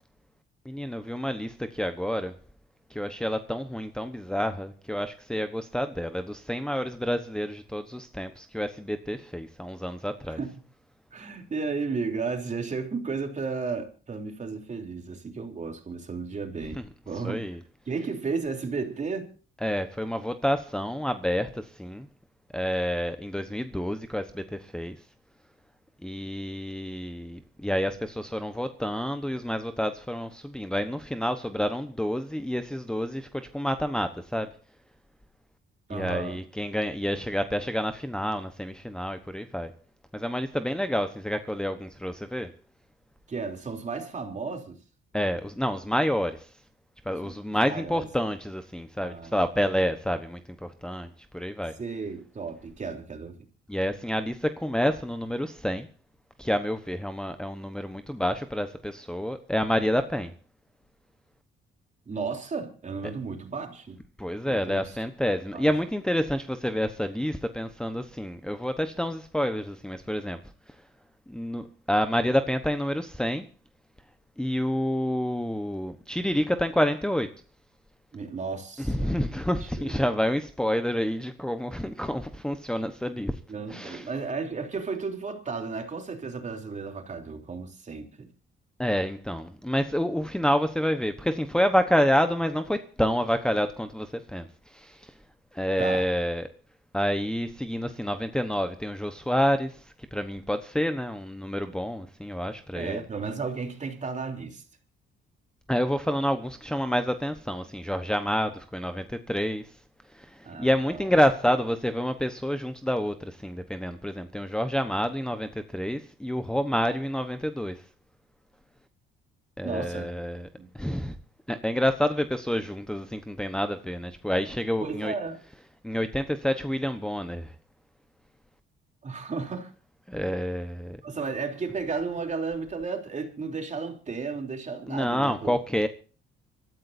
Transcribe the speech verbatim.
Menina, eu vi uma lista aqui agora que eu achei ela tão ruim, tão bizarra, que eu acho que você ia gostar dela. É dos cem maiores brasileiros de todos os tempos que o S B T fez, há uns anos atrás. E aí, amigo? Ah, você já chega com coisa pra, pra me fazer feliz. Assim que eu gosto, começando o dia bem. Isso Vamos. aí. Quem que fez S B T? É, foi uma votação aberta, assim, é, em dois mil e doze que o S B T fez. E, e aí as pessoas foram votando e os mais votados foram subindo. Aí no final sobraram doze e esses doze ficou tipo um mata-mata, sabe? E aí Aham. quem ganha ia chegar até chegar na final, na semifinal e por aí vai. Mas é uma lista bem legal, assim, você quer que eu leia alguns pra você ver? Que era? São os mais famosos? É, os, não, os maiores. Tipo, os Os mais maiores. importantes, assim, sabe? Tipo, sei lá, o Ah, Pelé, sabe? Muito importante, por aí vai. sei, top. Quero, quero ouvir. E aí, assim, a lista começa no número cem, que a meu ver é, uma, é um número muito baixo pra essa pessoa, é a Maria da Penha. Nossa, é um É, número muito baixo. pois é, Meu ela é a Deus, muito centésima. E é baixo. muito interessante você ver essa lista pensando assim, eu vou até te dar uns spoilers, assim, mas por exemplo, no- a Maria da Penha tá em número cem e o Tiririca tá em quarenta e oito. Me- Nossa, Então, assim, triste. já vai um spoiler aí de como, como funciona essa lista. Meu Deus. Mas É é porque foi tudo votado, né? Com certeza a brasileira avacalhou, como sempre. É, então. Mas o, o final você vai ver. Porque assim, foi avacalhado, mas não foi tão avacalhado quanto você pensa. Tá. É, aí, seguindo assim, noventa e nove tem o Jô Soares, que pra mim pode ser, né? Um número bom, assim, eu acho, pra É, ele. pelo menos alguém que tem que estar na lista. Aí eu vou falando alguns que chamam mais atenção, assim, Jorge Amado ficou em noventa e três. E três. E é Ah, muito top. engraçado você ver uma pessoa junto da outra, assim, dependendo. Por exemplo, tem o Jorge Amado em noventa e três e três e o Romário em noventa e dois. Nossa. É... é é engraçado ver pessoas juntas, assim, que não tem nada a ver, né? Tipo, aí chega o- Pois em, oi- é. em oitenta e sete o William Bonner. É... Nossa, mas é porque pegaram uma galera muito aleatória. Não deixaram tema, não deixaram nada de Não, bom. qualquer.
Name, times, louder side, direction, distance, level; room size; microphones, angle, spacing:
voice 1, 0.6-2.4 2.9-10.4 16.8-16.9 17.2-17.6 19.6-22.1 22.5-25.0 26.0-34.5 35.9-39.7 40.1-42.5 45.1-46.5 47.0-51.7 53.7-55.9 56.4-60.3 64.2-70.4 71.3-73.4 74.4-77.3 78.9-83.3 83.7-84.1 88.8-95.1 95.5-96.4 96.9-103.0 105.7-109.7 110.1-117.8 119.6-120.5 120.7-121.2 121.5-125.1 125.8-127.5 130.1-131.0 134.9-135.9, equal, 5° left, 1.0 m, -28 dB
voice 2, 10.3-10.6 11.1-17.4 17.8-19.3 35.9-36.4 43.3-44.8 47.2-47.3 47.7-48.1 49.0-49.3 51.8-53.4 62.1-64.0 64.5-64.8 65.5-65.7 78.1-79.2 79.6-80.1 83.5-88.3 95.8-96.1 102.7-104.6 110.4-111.1 119.6-120.1 120.6-120.7 124.8-125.4 129.0-129.7 130.2-130.3 131.0-135.5, right 4 dB, 35° right, 3.3 m, -34 dB
26.0 x 14.0 x 2.7 m
cardioid pair, 90°, 20 cm